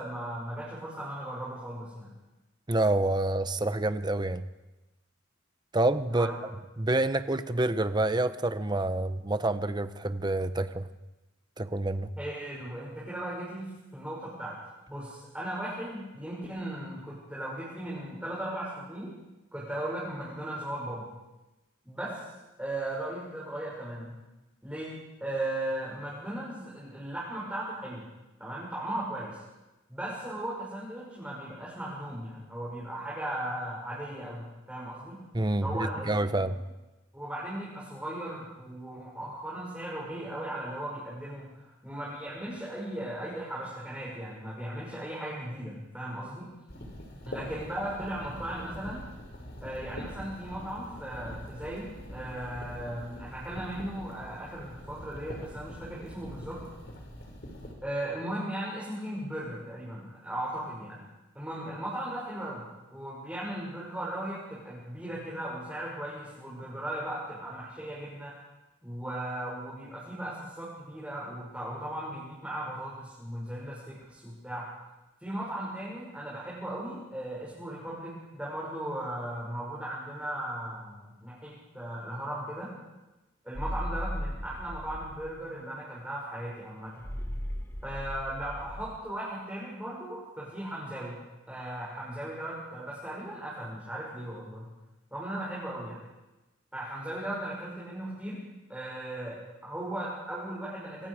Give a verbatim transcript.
ما ما جاتش فرصه ان انا اجربه خالص يعني. لا هو الصراحة جامد قوي يعني. طب طيب. بما انك قلت برجر بقى، ايه اكتر ما مطعم برجر بتحب تاكله تاكل منه؟ حلو، انت كده بقى جيت لي في النقطه بتاعتي. بص انا واحد يمكن كنت لو جيت لي من ثلاث اربع سنين كنت هقول لك ماكدونالدز هو البابا. بس آه رايي ده اتغير تماما. ليه؟ آه ماكدونالدز اللحمه بتاعته حلوه، تمام، طعمها كويس، بس هو كساندوتش ما بيبقاش مخدوم، يعني هو بيبقى حاجه عاديه قوي، فاهم قصدي؟ امم هو بيزك قوي فعلا. وبعدين بيبقى صغير، ومؤخرا سعره غالي قوي على اللي هو بيقدمه، وما بيعملش اي اي حبشتكنات، يعني ما بيعملش اي حاجه جديده، فاهم قصدي؟ لكن بقى طلع مطاعم مثلا، آه، يعني مثلا في مطعم في في زايد، آه، احنا اكلنا منه آه، اخر فتره ديت، بس انا مش فاكر اسمه بالظبط. آه، المهم يعني اسمه كينج برجر تقريبا اعتقد يعني. المهم المطعم ده حلو قوي، وبيعمل برجرايه بتبقى كبيره كده وسعره كويس، والبرجرايه بقى بتبقى محشيه جبنه، و- وبيبقى فيه بقى صوصات كبيره، وط- وطبعا بيجيب معاه بطاطس وموتزاريلا ستيكس وبتاع. في مطعم تاني انا بحبه قوي آه، اسمه ريبابليك، ده برضو آه، موجود عندنا ناحيه آه، الهرم كده. المطعم ده من احلى مطاعم البرجر اللي انا اكلتها في حياتي عامه. آه لو هحط واحد تالت برضه ففي حمزاوي. آه حمزاوي دوت بس تقريبا قفل، مش عارف ليه والله، رغم ان انا بحبه قوي يعني. آه حمزاوي دوت انا اكلت منه كتير. آه هو اول واحد انا اكلت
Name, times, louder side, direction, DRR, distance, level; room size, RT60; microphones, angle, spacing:
voice 1, 0.0-2.1 6.1-6.4 12.2-14.5 14.9-19.1 19.5-21.1 21.8-22.2 22.6-24.1 24.6-28.1 28.4-29.4 29.9-35.2 35.6-36.6 37.1-46.5 47.2-49.0 49.6-56.6 57.8-61.0 61.3-62.6 62.9-68.3 68.8-74.6 75.2-82.7 83.4-87.1 87.8-91.2 91.5-94.7 95.1-96.0 96.7-98.4 98.7-101.1, right 1 dB, 5° right, -7 dB, 6.2 m, -37 dB
voice 2, 2.7-4.4 5.7-6.3 6.8-10.9 11.6-12.1 35.3-36.6, right 2 dB, 20° right, 11 dB, 1.0 m, -27 dB
sound 1, 46.7-57.7, equal, 55° left, 5.9 m, -44 dB
sound 2, 83.5-85.4 87.0-89.0, equal, 15° left, 1.8 m, -36 dB
27.5 x 24.5 x 5.0 m, 1.1 s
head